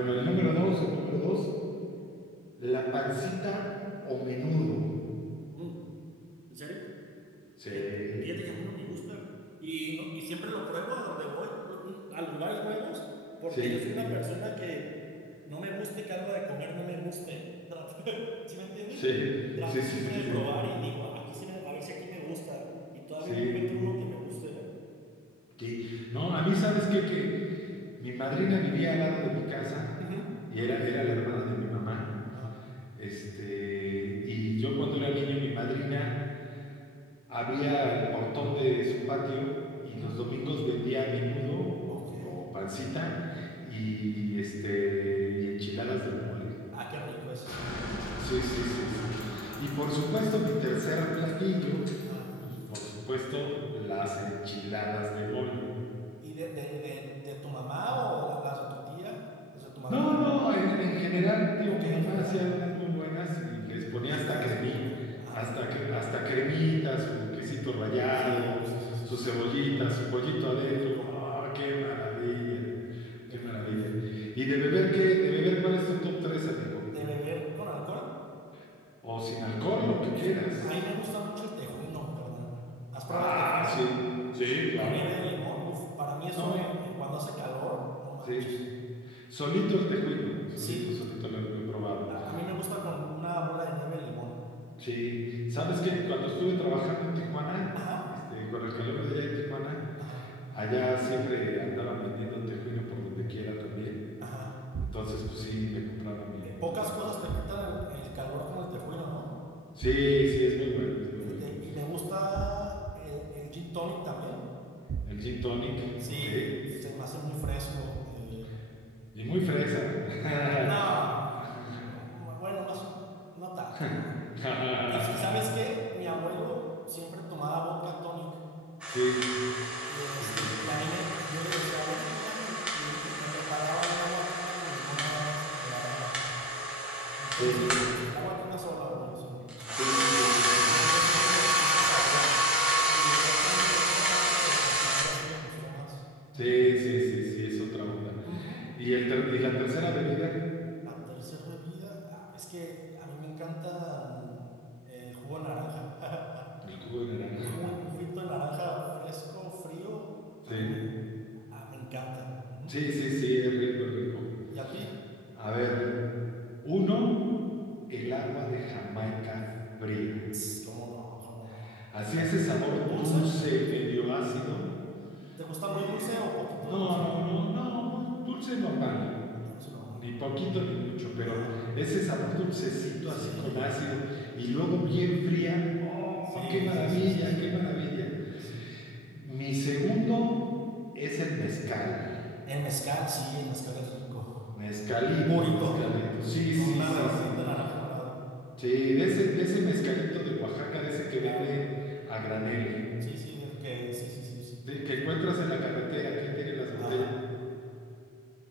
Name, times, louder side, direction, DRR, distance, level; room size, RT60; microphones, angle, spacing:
voice 1, 0.0-1.5 2.6-3.7 4.0-4.9 7.6-8.3 13.5-13.8 18.9-20.4 23.3-23.6 25.6-27.7 28.0-29.9 30.5-32.1 32.6-32.7 33.0-36.1 36.4-36.6 37.3-39.5 39.8-46.5 48.2-51.9 52.4-55.6 59.9-76.9 78.5-78.7 79.0-80.6 83.1-84.0 84.3-85.1 86.4-86.7 88.2-88.6 89.0-92.1 94.8-97.7 98.3-104.0 104.8-106.7 109.8-111.5 115.1-116.5 118.5-118.6 119.1-120.7 121.4-121.9 123.7-124.0 124.4-125.3 128.9-129.2 130.2-130.6 137.3-137.6 139.7-140.7 146.3-150.4 156.6-157.6 160.4-160.7 162.7-164.3 165.4-165.9 166.6-167.2 167.9-169.5 169.8-170.2 171.5-174.7 175.2-175.4 175.7-176.1 176.7-179.1 179.9-190.4 190.9-192.3 194.5-197.3 198.6-202.8 204.7-207.0, equal, 25° left, -2 dB, 1.3 m, -31 dB
voice 2, 6.5-6.8 7.7-7.8 8.2-9.2 9.6-13.0 13.4-14.9 15.5-17.4 17.7-19.0 19.6-22.7 22.9-24.7 30.0-30.3 32.3-32.5 39.9-40.2 41.9-42.4 46.7-47.7 52.1-52.3 56.2-59.2 59.5-60.2 61.7-62.4 63.9-64.9 65.2-65.6 68.2-69.2 70.6-71.1 73.3-73.7 76.9-78.1 80.1-82.5 82.9-83.8 84.8-88.6 90.6-90.9 92.1-94.4 97.7-98.1 100.0-100.3 104.2-104.6 106.4-109.3 111.2-114.4 116.0-118.6 120.4-123.0 123.3-124.0 124.9-128.4 129.9-136.2 137.2-137.7 138.0-139.9 140.7-142.3 142.8-146.0 146.3-146.6 148.2-148.6 150.8-154.6 154.9-156.4 157.3-160.1 160.5-160.9 161.5-162.7 164.5-165.0 170.3-171.8 172.2-172.3 172.9-173.4 175.4-177.1 179.4-180.1 181.3-181.5 183.2-183.7 186.3-187.5 188.4-188.7 192.5-194.6 195.3-195.8 196.6-198.2 201.2-201.6 203.0-204.9 206.8-207.0, right 1 dB, 35° right, 0 dB, 0.9 m, -37 dB
sound 1, 47.5-52.9, left 1 dB, 45° left, 1.4 m, -40 dB
sound 2, 104.7-105.3 107.3-107.9 109.8-110.4 112.4-112.9 114.9-115.5 117.4-118.0, right 6 dB, 75° right, 0.3 m, -35 dB
sound 3, 128.8-137.9 139.5-145.0, equal, 5° right, 1.2 m, -29 dB
9.1 x 5.7 x 4.8 m, 2.5 s
head